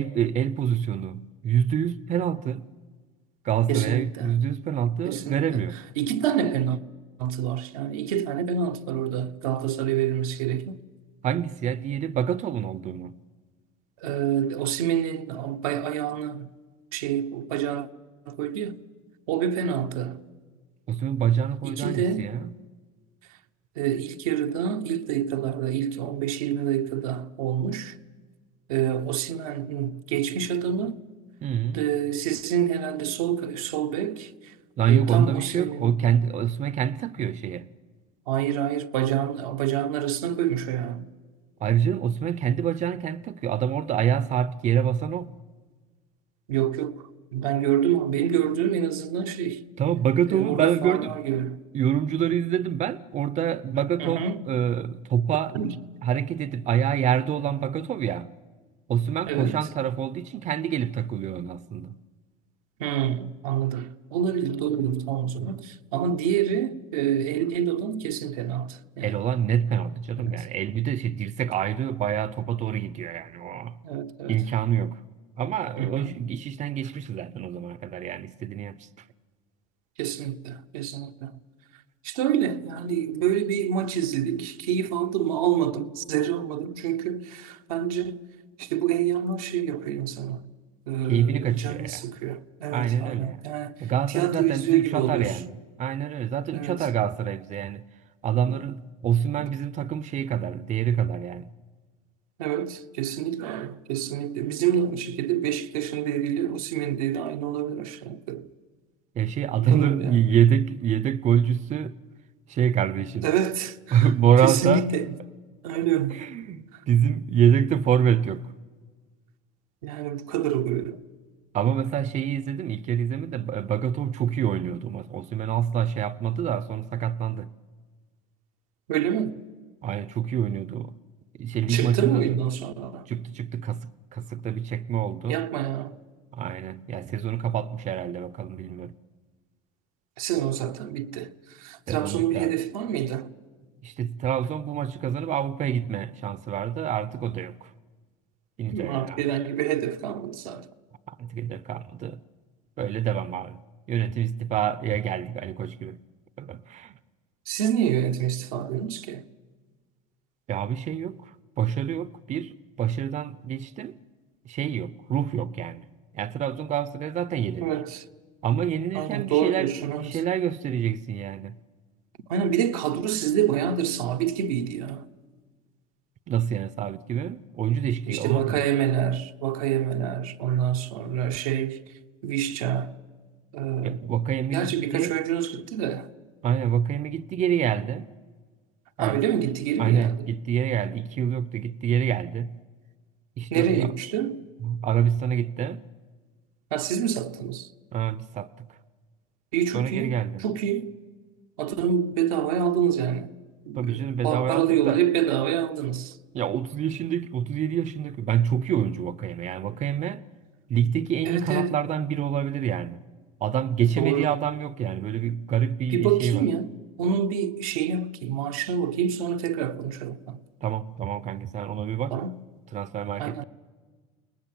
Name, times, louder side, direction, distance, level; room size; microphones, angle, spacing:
voice 1, 0.0-2.7 3.4-5.8 11.2-13.2 20.9-22.5 31.4-31.9 34.8-37.7 41.6-45.3 49.8-51.2 51.7-55.6 56.0-58.3 58.9-62.0 69.0-73.8 74.3-75.0 75.4-78.9 91.1-92.0 92.7-93.5 93.8-97.8 98.2-101.5 109.1-111.9 112.5-113.3 113.9-114.9 116.1-118.5 121.5-127.5 129.8-130.9 131.4-132.4 133.1-135.4 136.3-138.9 141.9-142.5 143.8-147.7 148.6-149.2 151.1-152.2 152.8-153.6 153.9-156.0 156.4-156.9 160.5-164.0 164.4-165.8 166.1-167.7 168.4-171.5 176.3-178.7 183.8-185.2 186.4-188.1 189.0-189.2 189.8-192.5 193.4-193.9 194.6-195.8 197.9-198.7 199.7-200.5 203.7-205.0 206.3-210.3 210.7-213.0 213.4-216.4 220.6-222.2 222.7-223.4, right 9 dB, 40° right, 0.7 m, -26 dB
voice 2, 3.7-4.3 5.0-5.6 6.0-6.8 7.2-10.8 14.0-16.5 16.9-17.9 18.3-18.8 19.3-20.2 21.6-22.3 23.8-28.0 28.7-31.0 31.7-34.5 34.9-35.9 38.3-41.1 46.5-47.0 47.3-49.6 50.3-51.6 54.0-54.4 55.5-55.7 59.3-59.6 62.8-69.2 70.2-70.5 73.8-74.4 75.8-76.1 80.0-81.3 82.0-88.2 88.6-90.4 90.9-93.8 94.1-95.3 96.5-96.8 98.5-98.6 99.4-99.5 102.4-108.5 109.6-110.2 113.2-114.1 114.4-115.1 115.6-116.2 119.8-121.0 128.9-129.4 131.7-133.1 135.3-135.9 140.2-143.3 148.7-150.7 157.5-159.2 167.6-168.0 168.9-170.2 172.3-175.1 178.1-181.8 182.2-182.9 183.5-184.2 184.5-186.1 189.0-190.3 193.5-194.4 196.7-197.7 199.5-200.9 201.6-203.3 203.7-206.1 211.2-211.8 214.0-214.3 215.9-216.7 217.0-220.4 222.1-222.4 223.2-223.4, right 10 dB, 85° right, 0.9 m, -27 dB
29.5 x 19.0 x 7.5 m
hypercardioid pair, 85°, 18 cm